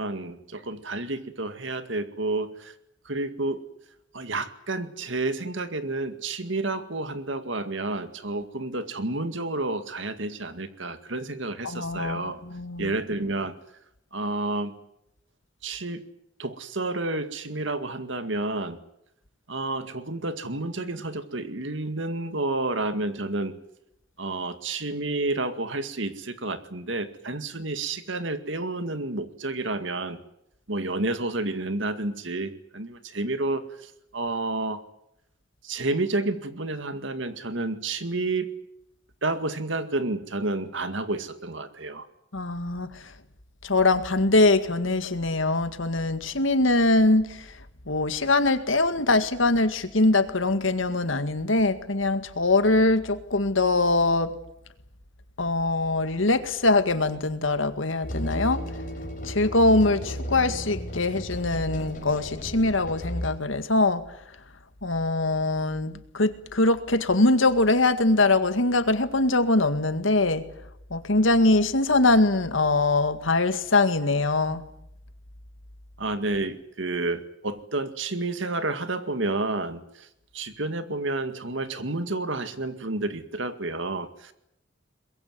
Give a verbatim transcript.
조금 달리기도 해야 되고, 그리고 어 약간 제 생각에는 취미라고 한다고 하면 조금 더 전문적으로 가야 되지 않을까 그런 생각을 했었어요. 아. 예를 들면 어 취 독서를 취미라고 한다면 어 조금 더 전문적인 서적도 읽는 거라면 저는 어 취미라고 할 수 있을 것 같은데, 단순히 시간을 때우는 목적이라면 뭐 연애 소설 읽는다든지 아니면 재미로 어 재미적인 부분에서 한다면 저는 취미라고 생각은 저는 안 하고 있었던 것 같아요. 아, 저랑 반대의 견해시네요. 저는 취미는 뭐 시간을 때운다, 시간을 죽인다 그런 개념은 아닌데 그냥 저를 조금 더 어, 릴렉스하게 만든다라고 해야 되나요? 즐거움을 추구할 수 있게 해주는 것이 취미라고 생각을 해서 어, 그, 그렇게 전문적으로 해야 된다라고 생각을 해본 적은 없는데 어, 굉장히 신선한 어, 발상이네요. 아, 네. 그 어떤 취미 생활을 하다 보면 주변에 보면 정말 전문적으로 하시는 분들이 있더라고요.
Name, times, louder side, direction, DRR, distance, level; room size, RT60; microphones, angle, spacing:
voice 1, 0.0-2.7 3.1-3.6 4.1-12.4 12.8-13.6 14.1-14.7 15.6-16.0 16.4-18.8 19.5-23.6 24.2-30.2 30.7-34.8 35.6-38.6 39.2-42.1 76.0-80.1 80.3-84.3, right 2 dB, 70° right, 10 dB, 2.1 m, -30 dB
voice 2, 11.6-12.9 42.3-43.1 43.6-47.5 47.9-54.3 55.4-58.6 59.2-64.0 64.8-70.4 70.9-74.6, left 2 dB, 80° left, 10 dB, 2.0 m, -23 dB
sound 1, 58.0-63.3, equal, 45° left, 5.5 m, -34 dB
23.0 x 21.5 x 9.5 m, 0.79 s
head